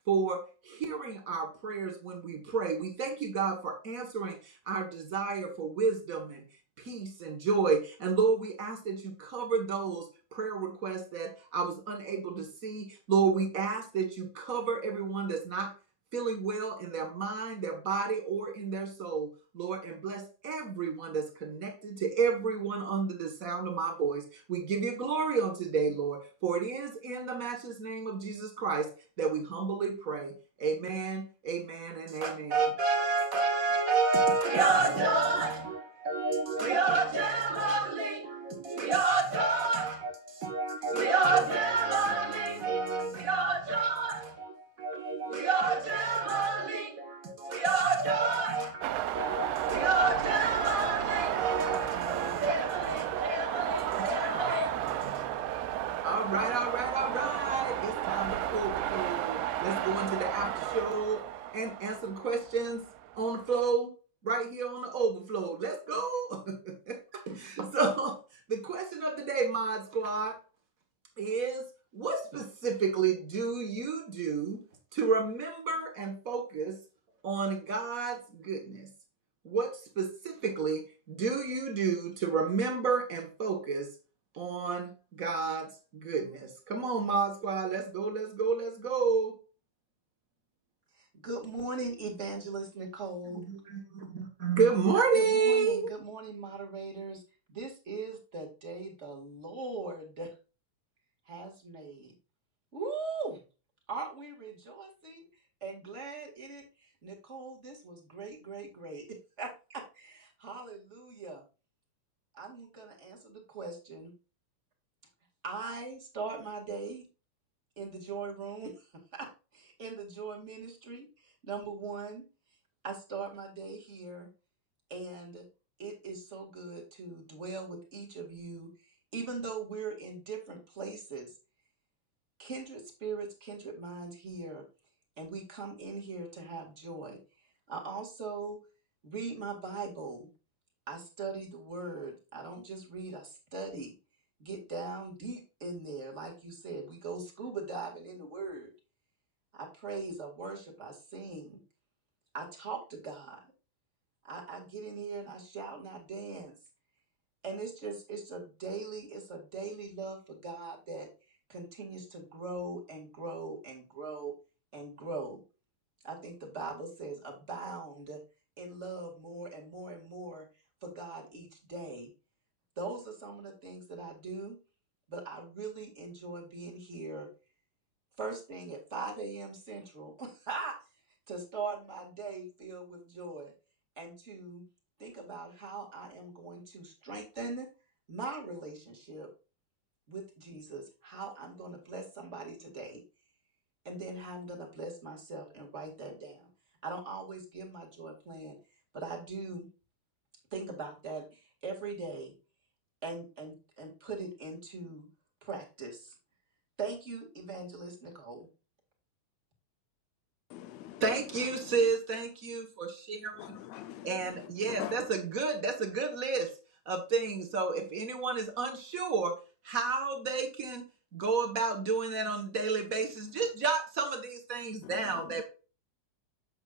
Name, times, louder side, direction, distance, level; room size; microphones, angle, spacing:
voice 1, 0.1-4.4 4.7-6.4 6.8-15.7 16.1-19.3 19.5-28.9 29.2-55.3 56.0-61.2 61.5-62.8 63.2-63.9 64.2-68.2 68.5-70.4 71.2-71.7 71.9-74.6 74.9-76.8 77.2-78.9 79.4-80.8 81.1-83.9 84.3-89.3 93.5-95.9 211.0-213.6 214.0-216.5 216.9-219.3 219.6-220.8 221.1-225.4, right 4 dB, 45° right, 1.2 m, -30 dB
sound 1, 48.8-63.7, right 13 dB, 85° right, 2.0 m, -33 dB
voice 2, 91.0-93.8 95.1-97.2 97.5-100.3 101.3-102.1 102.7-103.4 103.9-105.3 105.6-111.4 112.3-114.1 115.4-117.0 117.8-122.2 122.8-124.3 124.9-125.5 125.8-128.7 129.1-131.3 132.4-134.6 135.2-137.2 137.7-138.6 139.0-140.3 140.9-143.9 144.4-148.7 149.5-151.6 152.3-153.4 154.2-156.6 157.4-161.1 161.5-164.3 164.7-165.4 166.0-168.2 168.6-170.4 170.8-172.1 172.8-174.6 175.1-177.3 178.2-180.8 181.3-183.5 184.0-184.6 185.0-187.7 188.1-189.3 190.1-193.0 193.8-196.5 196.8-198.6 198.9-199.7 200.5-202.3 203.0-205.1 205.4-206.1 206.8-208.5, right 3 dB, 25° right, 2.1 m, -41 dB
voice 3, 210.5-211.0 211.4-211.7 213.4-215.1 224.8-225.4, left 13 dB, 80° left, 1.7 m, -43 dB
7.9 x 7.9 x 2.5 m
omnidirectional pair, 3.5 m